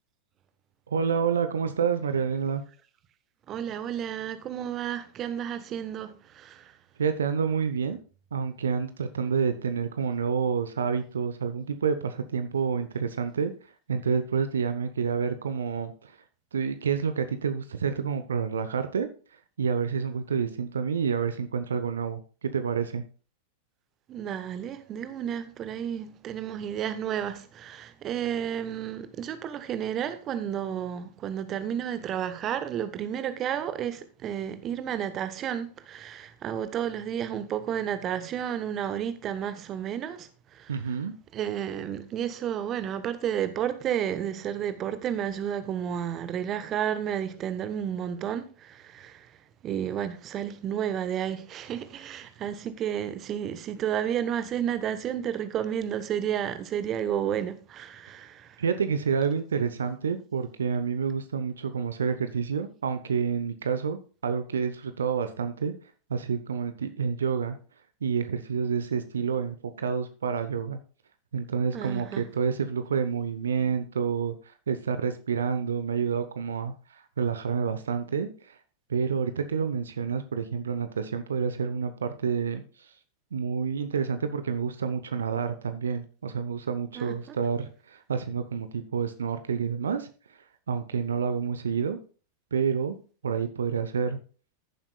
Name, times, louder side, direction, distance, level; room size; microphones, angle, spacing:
voice 1, 0.9-2.6 7.0-8.0 8.3-13.5 13.9-16.1 16.5-19.1 19.6-23.0 40.7-41.1 58.6-64.0 64.2-65.7 66.1-67.6 68.0-70.8 71.3-74.3 74.7-78.5 78.9-82.6 83.3-90.1 90.7-92.0 92.5-93.0 93.2-94.2, right 6 dB, 70° right, 0.7 m, -28 dB
voice 2, 3.5-6.7 24.1-40.9 41.3-49.3 49.6-58.6 71.7-72.2 86.9-87.2, right 9 dB, 30° right, 1.0 m, -32 dB
15.0 x 7.2 x 2.3 m
figure-of-eight pair, 90°, 0 cm